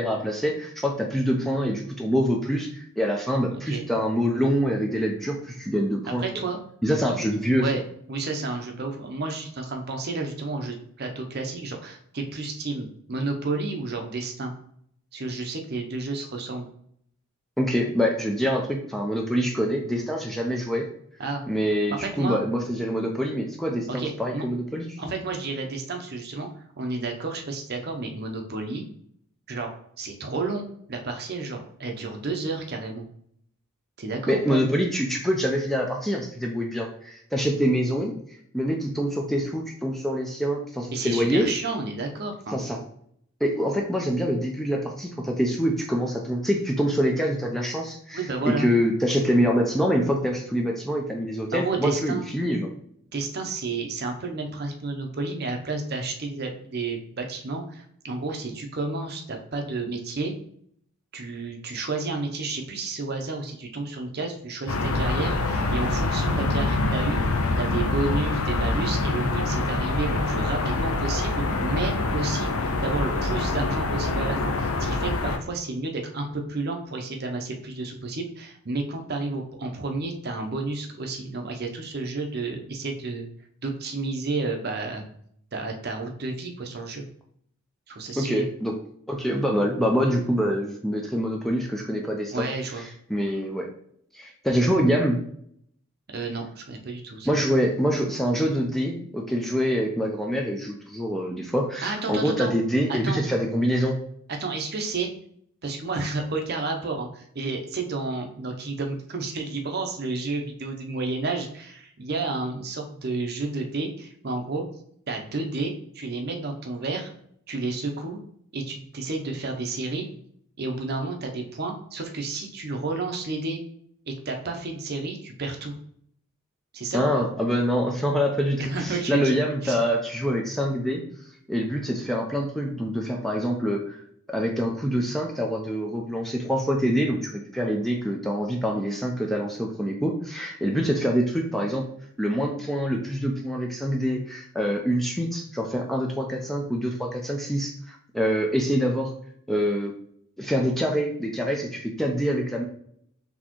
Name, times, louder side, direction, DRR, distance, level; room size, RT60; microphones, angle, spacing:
voice 1, 0.0-6.5 6.8-7.7 17.6-20.9 21.5-25.1 34.3-38.1 38.5-41.5 42.5-42.8 43.4-52.7 88.2-88.7 89.1-92.5 93.1-93.7 94.1-95.2 97.3-104.0 126.9-131.0 131.5-134.0 134.3-141.9 142.2-149.1 149.5-149.9 150.4-152.6, equal, ahead, 0 dB, 0.4 m, -25 dB
voice 2, 3.5-3.9 6.2-6.6 7.6-7.8 8.1-14.5 15.1-16.7 21.2-21.4 22.0-22.4 23.9-24.5 25.0-26.5 26.8-28.8 29.5-29.7 30.0-33.0 34.0-34.6 40.9-42.6 48.1-48.7 51.5-52.3 53.1-60.3 61.1-83.3 83.6-85.0 85.5-87.0 87.9-88.5 92.3-92.8 96.1-97.3 101.8-102.5 102.9-103.2 104.4-105.1 105.6-114.6 115.1-117.1 117.5-118.2 118.5-120.1 120.6-123.6 124.1-125.7 126.7-127.2 128.6-129.3 129.6-129.8, right 3 dB, 50° right, 3 dB, 0.7 m, -31 dB
sound 1, 64.7-75.4, left 2 dB, 80° left, 0.6 m, -25 dB
4.2 x 3.4 x 3.0 m, 0.66 s
head